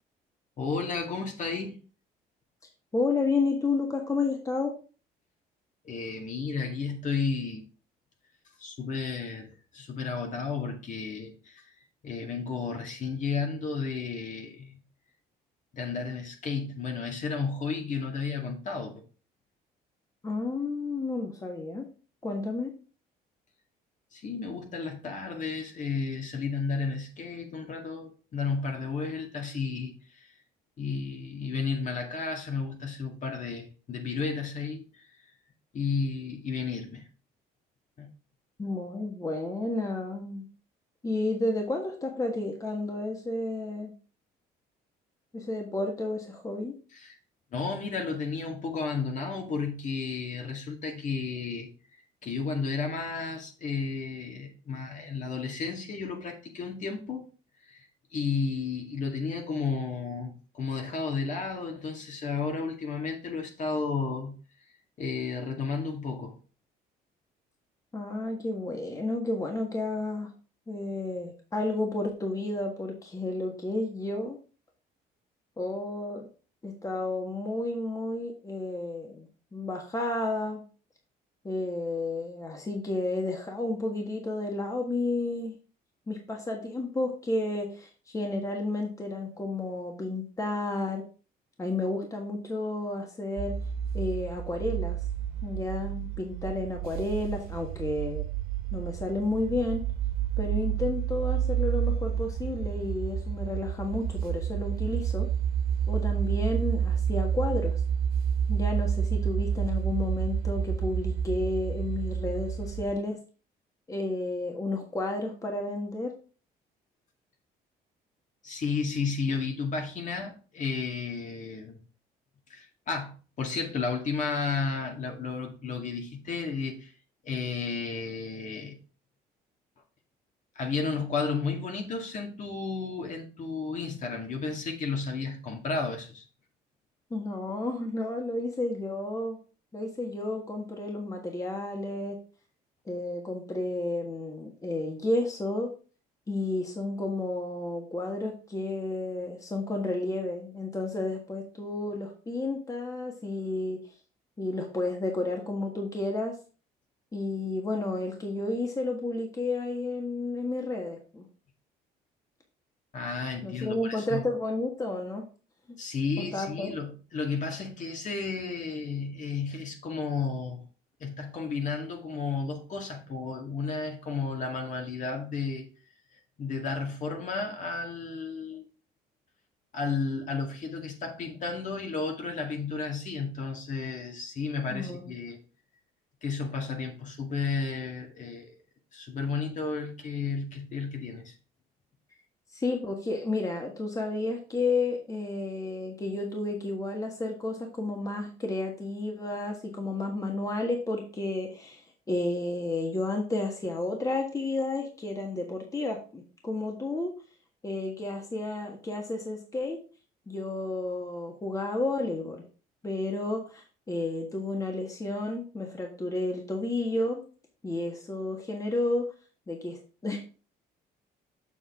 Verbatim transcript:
Hola, ¿cómo está ahí? Hola, bien, ¿y tú, Lucas, cómo has estado? Eh, mira, aquí estoy súper, súper agotado porque eh, vengo recién llegando de, de andar en skate. Bueno, ese era un hobby que no te había contado. Ah, no lo sabía. Cuéntame. Sí, me gustan las tardes, eh, salir a andar en skate un rato, dar un par de vueltas y, y, y venirme a la casa. Me gusta hacer un par de, de piruetas ahí y, y venirme. Muy buena. ¿Y desde cuándo estás practicando ese, ese deporte o ese hobby? No, mira, lo tenía un poco abandonado porque resulta que, que yo cuando era más, eh, más en la adolescencia yo lo practiqué un tiempo y, y lo tenía como, como dejado de lado, entonces ahora últimamente lo he estado eh, retomando un poco. Ah, qué bueno, qué bueno que hagas eh, algo por tu vida, porque lo que es yo, oh, he estado muy, muy eh, bajada. Eh, así que he dejado un poquitito de lado mi- mis pasatiempos que generalmente eran como pintar. A mí me gusta mucho hacer eh, acuarelas, ya pintar en acuarelas, aunque no me salen muy bien, pero intento hacerlo lo mejor posible y eso me relaja mucho, por eso lo utilizo. O también hacía cuadros. Ya no sé si tuviste en algún momento que publiqué en mis redes sociales eh, unos cuadros para vender. Sí, sí, sí, yo vi tu página. eh, Ah, por cierto, la última, la- lo, lo que dijiste, eh, habían unos cuadros muy bonitos en tu, en tu Instagram. Yo pensé que los habías comprado esos. No, no, lo hice yo. Lo hice yo, compré los materiales, eh, compré mm, eh, yeso y son como cuadros que son con relieve. Entonces después tú los pintas y, y los puedes decorar como tú quieras. Y bueno, el que yo hice lo publiqué ahí en, en mis redes. Ah, No sé, entiendo ¿lo por encontraste eso. bonito o no? ¿O Sí, estaba sí, feo? lo, lo que pasa es que ese eh, es como, estás combinando como dos cosas, po. Una es como la manualidad de, de dar forma al, al, al objeto que estás pintando y lo otro es la pintura en sí. Entonces, sí, me parece Mm. que, que es un pasatiempo súper eh, súper bonito el que, el que, el que tienes. Sí, porque mira, tú sabías que, eh, que yo tuve que igual hacer cosas como más creativas y como más manuales porque eh, yo antes hacía otras actividades que eran deportivas, como tú eh, que hacía, que haces skate, yo jugaba voleibol, pero eh, tuve una lesión, me fracturé el tobillo y eso generó de que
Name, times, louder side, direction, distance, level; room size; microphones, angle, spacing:
voice 1, 0.6-1.8 5.8-7.7 8.6-11.7 12.0-14.8 15.7-19.0 24.1-30.3 30.8-35.1 35.7-37.0 38.0-38.1 46.9-47.2 47.5-51.7 52.2-57.3 57.7-57.9 58.1-64.3 65.0-66.4 118.4-121.8 122.5-126.9 127.2-128.8 130.6-136.2 162.9-164.3 165.8-170.6 171.0-175.7 176.4-178.7 179.7-185.4 186.2-188.6 188.9-191.4, left 4 dB, 50° left, 2.0 m, -33 dB
voice 2, 2.9-4.7 20.2-21.8 22.2-22.7 38.6-40.5 41.0-43.9 45.3-46.7 67.9-70.3 70.7-74.4 75.6-76.3 76.6-80.6 81.4-85.6 86.1-91.0 91.6-93.6 93.9-95.0 95.4-98.2 98.7-99.8 100.4-105.3 105.9-107.8 108.5-113.2 113.9-116.1 137.1-139.4 139.7-142.2 142.8-145.7 146.3-153.8 154.4-156.4 157.1-161.2 163.4-165.2 166.3-166.7 184.7-185.1 192.5-207.1 207.6-209.8 210.3-212.4 212.8-217.2 217.6-219.0 219.5-220.2, left 2 dB, 20° left, 1.5 m, -31 dB
sound 1, 93.4-112.9, right 8 dB, 65° right, 1.9 m, -30 dB
7.2 x 6.6 x 3.7 m
cardioid pair, 110°, 17 cm